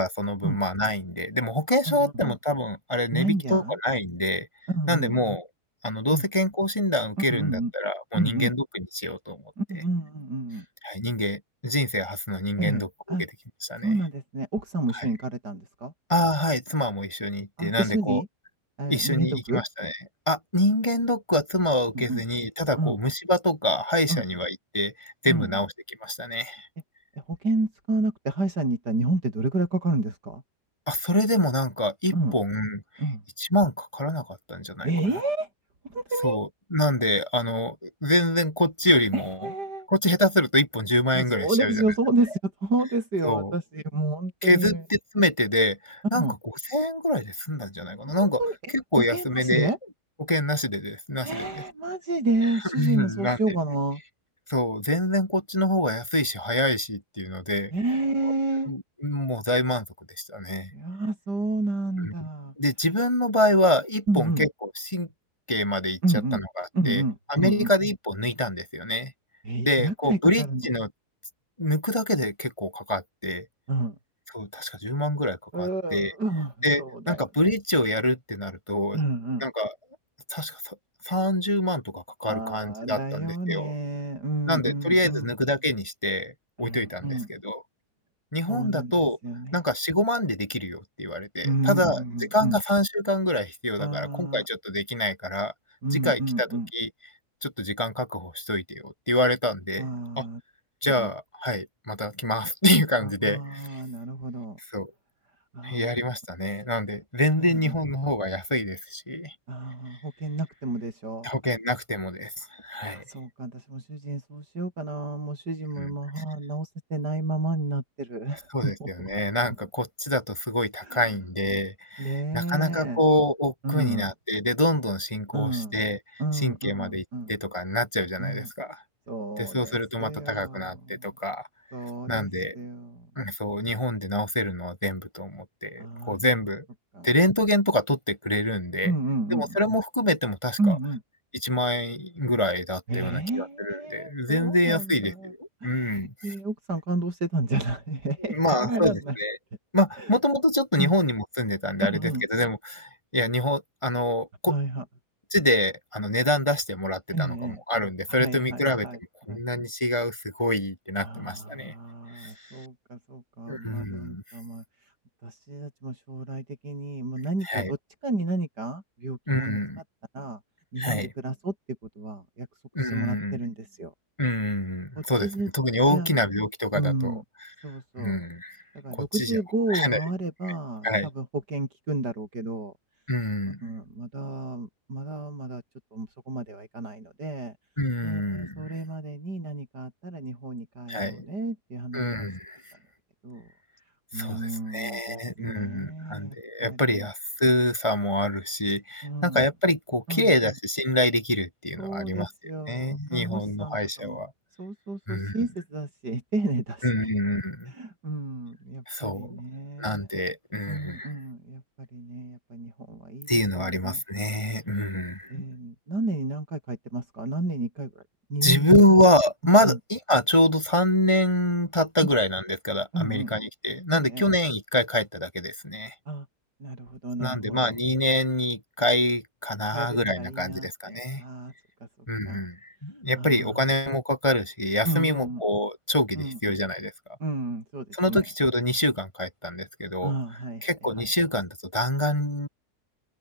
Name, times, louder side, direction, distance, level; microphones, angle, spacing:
voice 1, 0.0-4.5 4.9-5.4 5.8-9.4 10.8-13.2 13.7-13.9 14.9-15.1 16.1-18.2 18.9-20.0 20.3-25.7 26.0-26.7 30.9-32.8 33.4-34.9 36.2-39.4 39.9-41.7 43.2-43.5 44.4-46.3 46.7-48.4 48.7-49.7 50.2-51.6 52.8-53.4 54.5-57.7 58.7-59.9 60.2-60.7 62.0-62.1 62.6-65.1 65.5-66.0 66.3-67.0 67.3-69.1 69.6-70.9 71.6-73.5 74.3-76.1 76.6-79.0 79.4-79.7 80.3-80.8 81.0-83.7 84.5-86.3 86.6-87.6 88.3-89.2 89.5-92.0 92.3-95.5 95.9-96.9 97.4-99.9 100.2-100.3 100.8-103.6 104.7-104.9 105.6-109.4 111.2-113.0 115.8-115.9 116.2-116.3 118.5-126.0 126.3-128.8 129.4-131.5 132.1-132.6 133.2-136.7 137.0-138.9 139.3-140.8 141.4-146.1 148.2-149.4 149.7-152.0 152.3-154.6 155.3-157.4 157.7-158.9 159.3-161.7 162.1-162.6 163.5-164.2 167.4-167.7 169.3-169.8 170.8-171.1 172.7-173.4 174.2-175.3 175.5-177.1 178.0-178.6 178.9-179.4 179.7-180.0 180.8-181.1 183.1-183.6 187.8-188.7 190.9-191.3 191.9-192.6 194.1-202.3 202.7-204.3 205.1-205.4 206.8-207.7 208.9-209.4 209.8-211.1 213.3-215.4 218.4-225.9 227.2-231.2 232.1-236.9 238.0-240.1 240.6-242.5, left 1 dB, 15° left, 7.2 m, -25 dB
voice 2, 1.9-2.4 3.1-3.8 4.7-5.2 6.1-6.2 7.3-7.7 8.1-8.5 9.6-10.7 12.6-13.2 13.8-15.9 17.6-18.3 18.8-19.6 21.9-22.2 22.8-23.0 24.1-24.2 25.3-25.6 27.2-30.4 32.1-32.3 33.0-33.2 34.8-35.5 35.8-36.4 39.1-39.9 41.1-44.8 46.1-46.3 48.1-48.6 49.1-49.8 51.2-54.0 57.7-58.7 60.7-62.6 64.1-64.4 66.0-66.4 66.7-67.7 69.4-70.6 73.7-74.0 75.5-77.3 78.9-79.4 82.3-85.3 86.6-87.3 88.5-88.9 89.2-89.6 91.4-92.6 93.8-94.5 95.8-96.7 99.8-100.4 100.8-101.1 103.0-104.6 105.5-105.9 107.5-107.7 109.5-111.3 112.7-119.1 120.8-121.2 122.0-123.0 123.6-124.1 125.3-125.8 126.2-127.3 128.2-128.5 129.1-131.2 131.7-132.3 132.6-133.1 135.8-136.2 136.9-137.1 138.8-139.6 140.6-141.0 142.9-145.3 145.6-149.2 150.0-150.1 150.8-150.9 151.9-152.2 154.5-154.8 157.1-157.6 158.1-159.0 159.3-159.4 161.0-164.9 165.2-167.8 168.0-169.6 170.1-170.4 170.7-171.5 172.0-172.5 172.8-173.9 175.0-175.5 175.9-176.1 176.7-177.2 177.6-178.2 178.8-182.7 183.4-185.6 185.9-187.5 188.0-192.3 193.2-193.5 194.1-197.1 199.0-199.5 200.1-200.5 201.8-204.2 204.6-206.9 207.7-210.1 210.7-214.0 215.3-218.0 218.3-218.7 219.6-219.8 222.9-223.3 223.9-224.2 226.1-226.3 226.6-227.7 229.7-231.5 232.3-232.5 233.1-233.6 234.8-235.4 236.2-236.4 237.2-238.2 240.0-241.0, right 2 dB, 80° right, 7.1 m, -30 dB
omnidirectional pair, 1.7 m